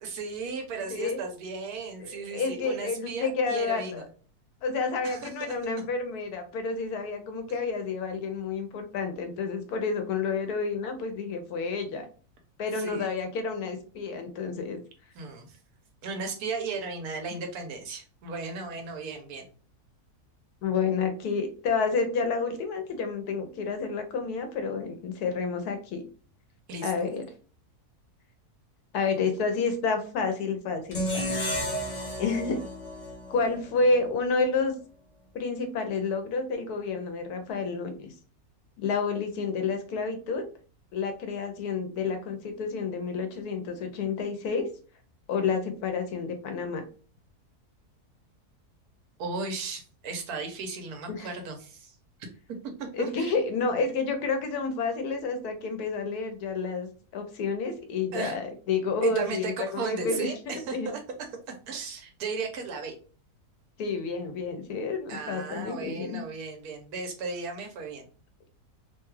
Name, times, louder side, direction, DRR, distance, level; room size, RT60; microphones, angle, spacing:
voice 1, 0.0-4.0 5.0-5.5 12.7-13.1 15.1-15.6 16.0-19.5 26.7-27.1 49.2-51.9 52.2-52.3 52.8-53.3 58.1-58.4 59.0-61.0 61.5-62.9 65.1-68.0, right 4 dB, 75° right, 4 dB, 1.3 m, -35 dB
voice 2, 2.0-4.1 4.6-12.1 12.6-14.8 20.6-26.0 26.8-27.2 28.9-31.2 32.2-32.6 33.3-34.7 35.3-38.1 38.8-40.4 40.9-44.7 45.3-46.8 51.2-51.3 52.9-60.9 63.8-66.2, left 4 dB, 80° left, 6 dB, 1.2 m, -30 dB
sound 1, 30.9-34.1, equal, 40° left, 0.7 m, -32 dB
3.1 x 2.3 x 3.1 m, 0.39 s
omnidirectional pair, 1.6 m